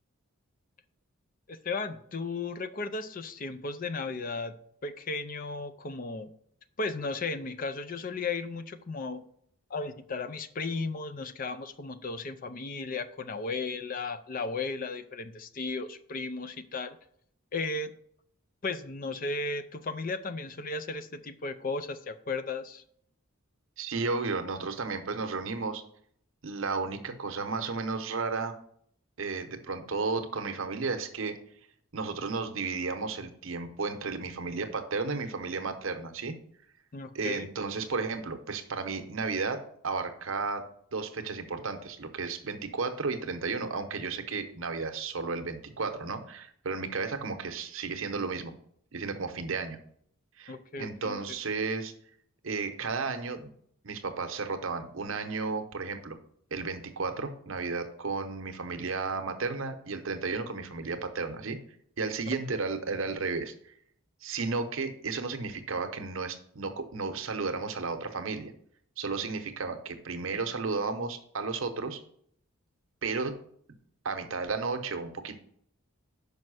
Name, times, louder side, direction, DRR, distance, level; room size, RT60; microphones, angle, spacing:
voice 1, 1.5-4.6 4.8-6.3 6.8-9.2 9.7-17.0 17.5-18.0 18.6-22.8 36.9-37.5 50.5-51.2, left 3 dB, 40° left, 12 dB, 0.4 m, -35 dB
voice 2, 23.8-25.8 26.4-28.5 29.2-31.4 31.9-36.4 37.1-40.6 40.9-48.5 48.9-49.8 50.4-51.9 52.4-53.5 53.8-56.2 56.5-61.6 62.0-63.7 64.2-68.5 69.0-72.0 73.0-73.4 74.0-75.4, right 4 dB, 65° right, 7 dB, 0.8 m, -33 dB
5.5 x 5.3 x 6.2 m, 0.66 s
head